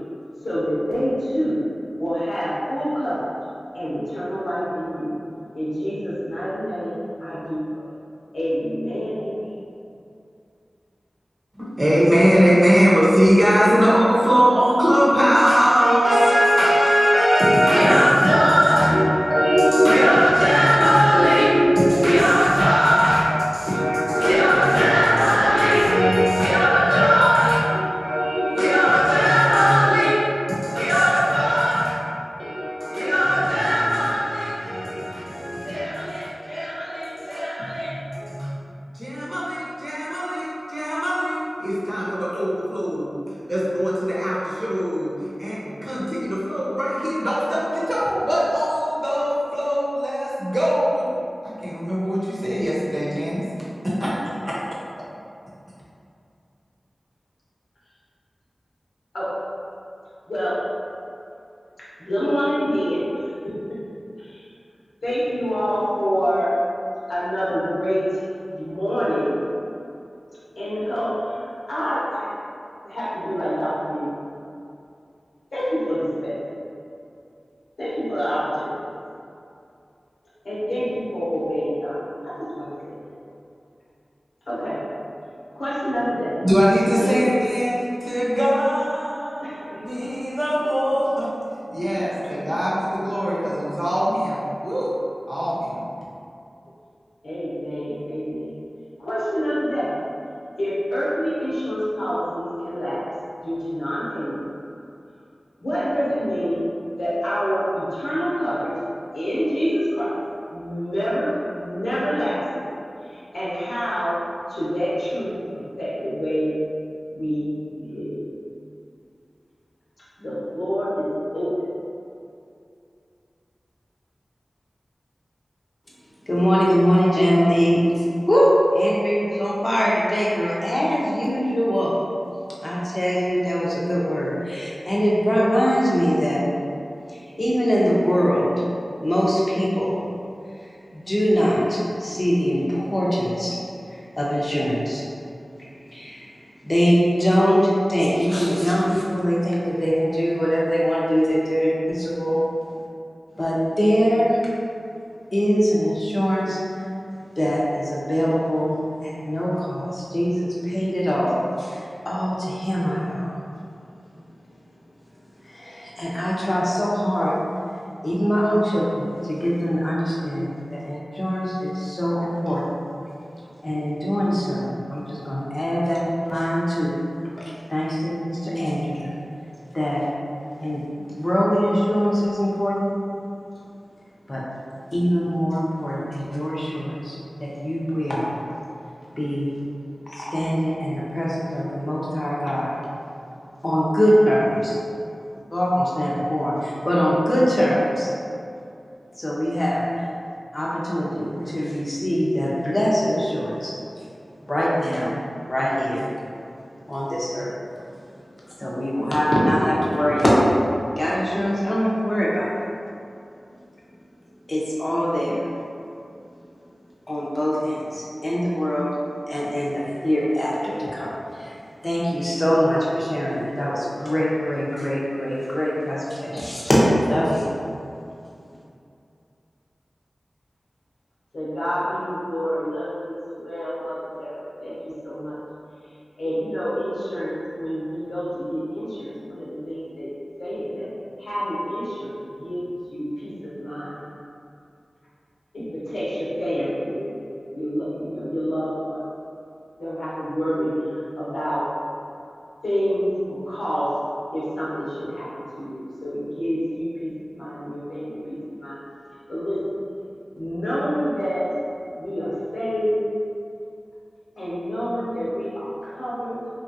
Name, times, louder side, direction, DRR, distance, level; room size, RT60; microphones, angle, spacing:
voice 1, 0.4-1.6 2.0-3.2 3.7-5.1 5.5-7.6 8.3-9.5 59.1-59.3 60.3-60.5 62.0-63.8 64.2-64.5 65.0-66.5 67.1-68.2 68.5-69.4 70.6-72.3 72.8-74.1 75.5-76.3 77.8-78.8 80.4-83.0 84.5-84.8 85.5-86.4 87.0-87.2 89.4-89.8 97.2-98.6 99.0-99.9 100.6-103.0 103.4-104.4 105.6-106.7 107.0-108.7 109.1-110.2 110.5-111.3 111.6-112.6 113.0-114.2 114.5-116.5 117.1-118.2 120.2-121.1 121.3-121.5 231.3-234.3 234.6-235.4 236.2-240.1 240.4-240.9 241.2-243.3 243.6-243.9 245.5-247.1 247.5-249.0 249.8-250.7 251.2-251.6 252.6-253.9 254.3-258.8 259.3-259.6 260.3-261.4 262.0-263.0 264.4-266.4, equal, 90° left, -9 dB, 0.8 m, -27 dB
voice 2, 11.6-32.1 32.4-38.5 38.9-43.2 43.5-45.1 45.4-51.2 51.6-53.4 53.8-54.6 86.4-87.7 88.0-91.3 91.7-94.9 95.3-95.8, equal, 40° right, -9 dB, 1.0 m, -20 dB
voice 3, 126.3-131.9 132.6-136.4 137.1-138.6 139.0-140.0 140.9-143.6 143.9-145.0 145.9-146.3 146.6-152.5 153.4-154.4 155.3-156.6 157.4-163.3 165.4-167.4 168.0-172.8 173.6-177.0 177.4-179.1 179.7-180.1 180.6-180.8 181.2-182.9 184.3-184.4 184.9-188.5 189.2-189.5 190.1-192.7 193.6-194.8 195.5-198.1 199.2-200.1 200.5-204.1 204.4-205.1 205.5-206.1 206.8-207.5 208.6-210.3 211.0-212.5 214.5-215.4 217.1-218.9 219.3-221.6 221.8-227.5, equal, 40° left, -6 dB, 0.7 m, -22 dB
2.9 x 2.3 x 2.7 m, 2.5 s
cardioid pair, 40°, 0 cm